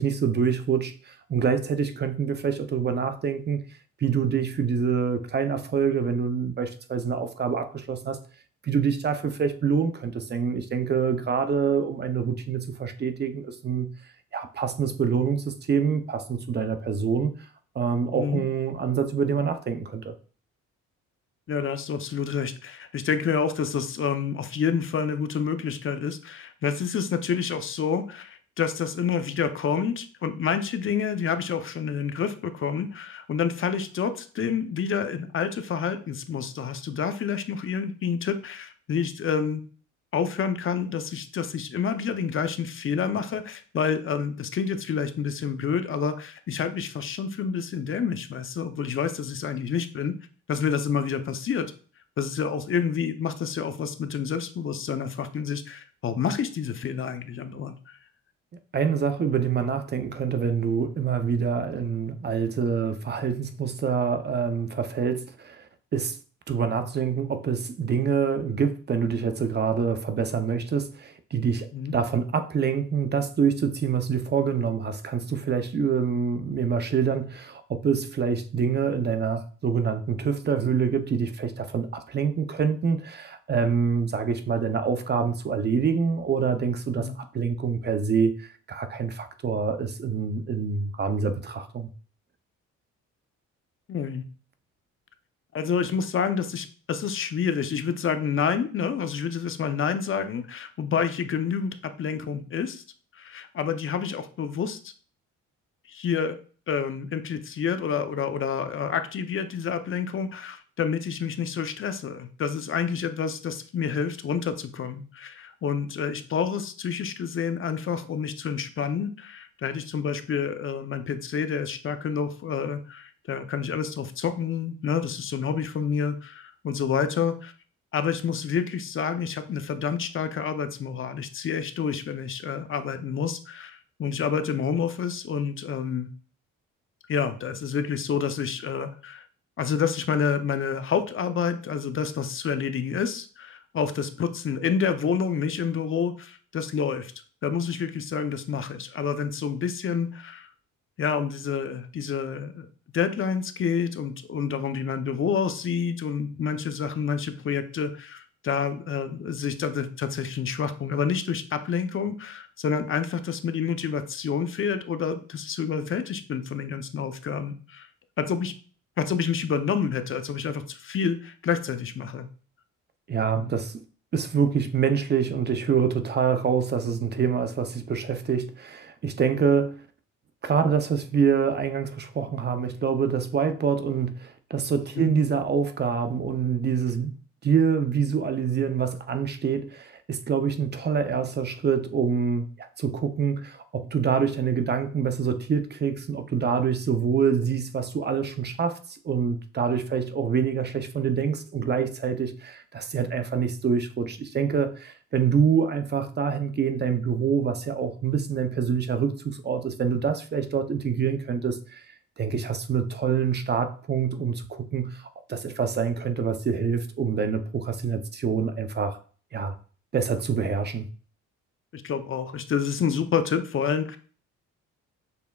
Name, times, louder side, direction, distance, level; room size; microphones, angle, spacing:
voice 1, 0.0-3.7 4.0-8.2 8.6-13.9 14.3-17.5 17.7-20.1 58.7-66.2 66.5-91.9 173.1-173.8 174.1-179.8 180.4-187.1 187.4-219.0 219.3-219.5 219.9-220.9, right 6 dB, 35° right, 0.5 m, -26 dB
voice 2, 18.1-18.4 21.5-39.6 40.1-50.2 50.5-51.7 52.2-58.0 71.7-71.9 87.0-87.2 93.9-94.2 95.5-102.8 103.1-104.9 105.9-106.4 106.7-127.5 127.9-136.1 137.1-139.2 139.6-147.1 147.4-150.5 151.0-152.7 152.9-167.9 168.2-168.5 169.0-172.3 173.3-173.5 185.0-185.1 221.7-224.0, left 7 dB, 45° left, 0.5 m, -28 dB
6.8 x 3.4 x 2.3 m
cardioid pair, 90°, 30 cm